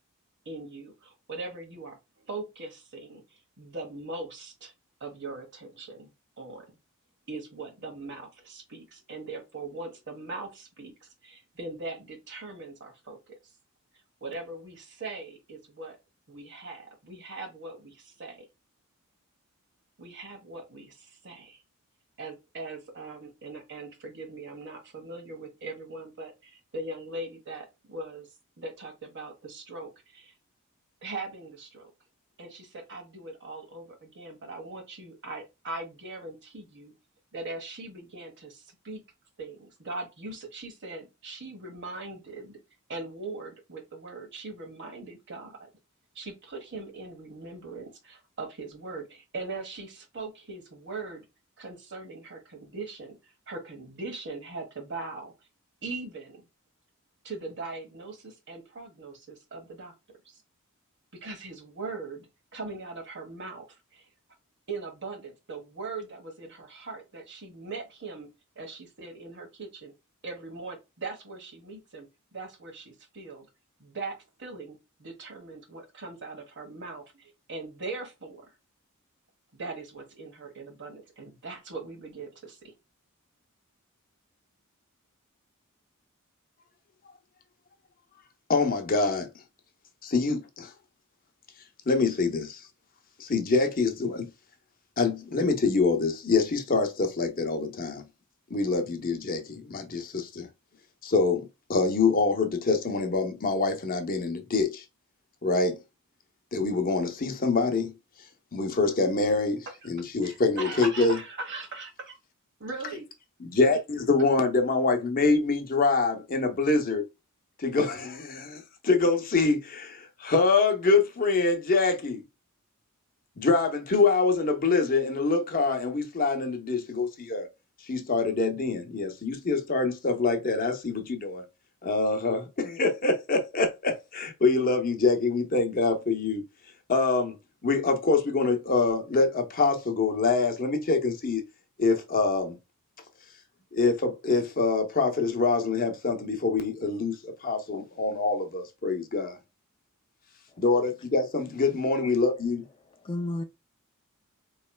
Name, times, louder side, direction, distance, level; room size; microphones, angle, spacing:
voice 1, 0.4-4.7 5.0-6.1 6.4-6.7 7.3-13.4 14.2-16.0 16.3-18.5 20.0-21.6 22.2-28.3 28.6-30.3 31.0-31.9 32.4-36.9 37.3-39.0 39.4-42.6 42.9-45.7 46.1-51.3 51.6-55.5 55.8-56.4 57.2-59.9 60.2-60.4 61.2-64.1 64.7-68.3 68.5-69.9 70.2-73.5 73.8-78.5 79.5-82.7 110.2-112.2 112.6-113.1, right 3 dB, 55° right, 1.3 m, -40 dB
voice 2, 88.5-89.3 90.0-90.7 91.9-92.6 93.2-94.3 95.0-98.0 98.5-100.5 101.0-104.8 105.4-105.8 106.5-107.9 108.5-111.1 113.4-117.1 117.6-122.2 123.4-127.5 127.9-131.4 131.8-136.4 136.9-137.4 137.6-141.4 141.8-142.6 143.7-149.4 150.6-152.6, left 3 dB, 40° left, 0.7 m, -25 dB
voice 3, 152.9-153.4, left 1 dB, 25° left, 0.4 m, -33 dB
4.1 x 3.1 x 2.2 m
head